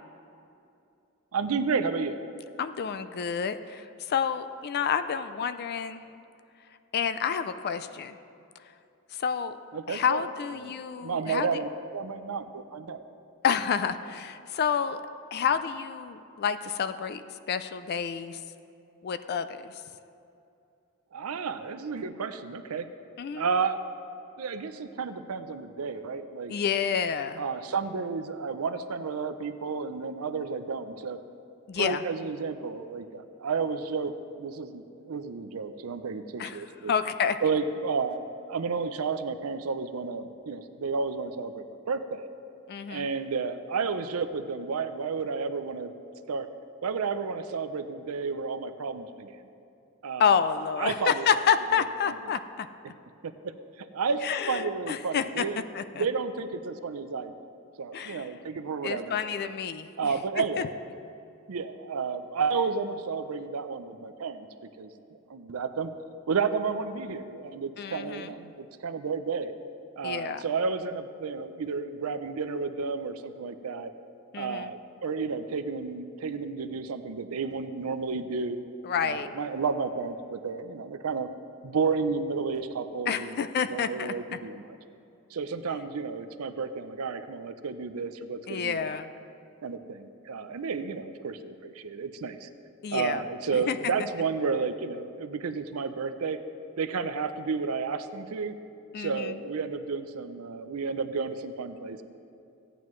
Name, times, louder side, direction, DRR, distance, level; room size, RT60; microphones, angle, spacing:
voice 1, 1.3-2.2 9.7-10.2 10.6-13.0 21.1-22.9 23.3-23.8 24.4-26.5 27.4-31.2 31.8-36.9 37.4-42.3 42.9-45.9 46.3-46.5 46.8-49.4 50.0-50.3 50.8-51.3 51.7-52.3 52.8-52.9 53.2-55.6 55.9-57.3 57.8-59.5 60.0-60.7 61.5-64.5 64.8-65.9 66.3-69.5 70.0-73.9 74.4-78.6 79.0-81.3 81.6-83.4 83.7-84.8 85.3-89.0 89.6-92.5 92.9-96.4 96.8-98.5 99.0-102.0, right 5 dB, 85° right, 10 dB, 0.5 m, -32 dB
voice 2, 2.6-6.0 6.9-8.2 9.2-9.6 9.9-11.5 13.4-15.0 15.3-18.4 19.0-19.6 23.2-23.5 26.5-27.4 31.7-32.0 36.4-36.6 36.9-37.4 42.7-43.1 50.2-52.7 54.2-55.5 55.7-56.0 57.9-58.3 58.8-59.9 67.8-68.3 70.0-70.4 74.3-74.7 78.8-79.3 83.1-84.1 88.5-89.1 92.8-93.2 93.7-93.8 98.9-99.4, left 7 dB, 50° left, 11 dB, 0.4 m, -29 dB
15.5 x 9.0 x 3.1 m, 2.7 s
head